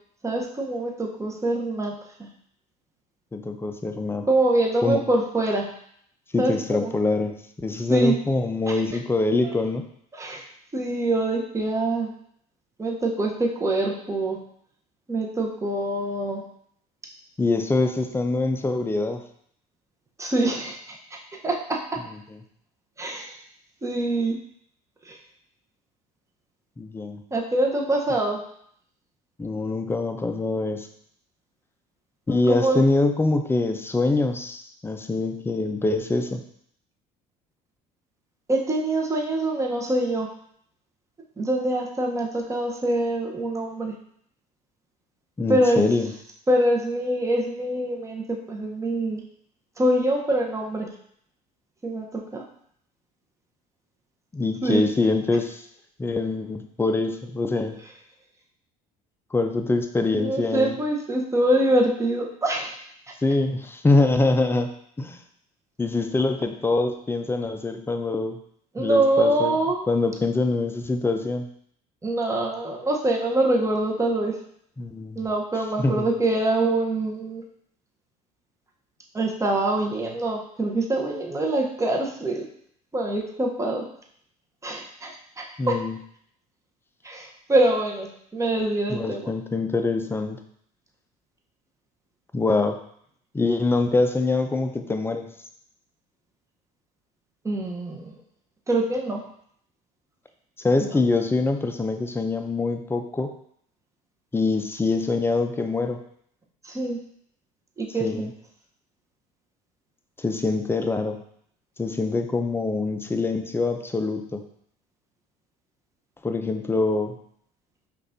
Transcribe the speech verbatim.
¿Sabes cómo me tocó ser nata? Te tocó ser nada. Como viéndome Como por fuera. si te ¿Sabes cómo? extrapolaras. Eso es algo Sí, como muy psicodélico, ¿no? sí, o de que, ah, me tocó este cuerpo, me tocó, Y eso es estando en sobriedad. sí, Ya. sí. Ya. ¿A ti no te ha pasado? No, nunca me ha pasado eso. ¿Y has Como, tenido como que sueños, así de que ves eso? he tenido sueños donde no soy yo, donde hasta me ha tocado ser un hombre, ¿En pero serio? es, pero es mi, es mi mente, pues es mi, soy yo, pero en hombre, sí me ha tocado. ¿Y qué Sí. sientes eh, por eso? O sea, ¿cuál fue tu No sé, experiencia? pues estuvo divertido. Sí. Hiciste lo que todos piensan hacer cuando les pasa, No, cuando piensan en esa situación. no, no sé, no lo recuerdo tal vez. Mm. No, pero me acuerdo que era un... Estaba huyendo, creo que estaba huyendo de la cárcel. Me había escapado. Mm, Pero bueno, me desvié del tema. Bastante interesante. Wow. ¿Y nunca has soñado como que te mueres? Mm, creo que no, Sabes que no. yo soy una persona que sueña muy poco y sí he soñado que muero. Sí. ¿Y qué Sí, sientes? se siente raro. Se siente como un silencio absoluto. Por ejemplo,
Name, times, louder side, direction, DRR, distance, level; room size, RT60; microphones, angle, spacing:
voice 1, 0.2-2.3 4.3-5.7 6.4-6.9 7.9-8.2 8.7-8.8 10.1-10.4 10.7-12.1 12.8-14.4 15.1-16.4 20.2-21.0 21.4-21.8 23.0-23.3 23.8-24.4 25.0-25.2 27.3-28.4 32.3-32.8 38.5-40.3 41.4-43.9 45.5-45.8 46.5-49.2 49.8-50.9 51.8-52.4 54.6-54.8 60.1-62.7 68.7-69.9 72.0-74.4 75.2-77.4 79.1-82.4 82.9-83.9 84.6-85.8 87.0-89.3 97.4-98.2 98.7-99.2 100.8-101.0 106.6-107.0 107.8-108.3, right 1 dB, 15° right, 0 dB, 0.8 m, -24 dB
voice 2, 3.3-4.3 4.8-5.0 6.3-9.9 17.4-19.2 26.8-27.2 29.4-30.9 32.3-36.4 45.4-46.1 54.3-55.6 56.0-57.8 59.3-60.8 63.2-64.7 65.0-65.2 65.8-68.4 68.8-69.5 69.9-71.5 74.8-75.3 75.8-76.1 85.6-86.0 88.9-90.4 92.3-92.8 93.3-95.3 100.6-103.3 104.3-106.0 108.0-108.3 110.2-111.2 111.8-114.4 116.2-117.2, left 3 dB, 10° left, 6 dB, 0.4 m, -24 dB
5.2 x 2.4 x 2.6 m, 0.66 s
supercardioid pair, 85°, 19 cm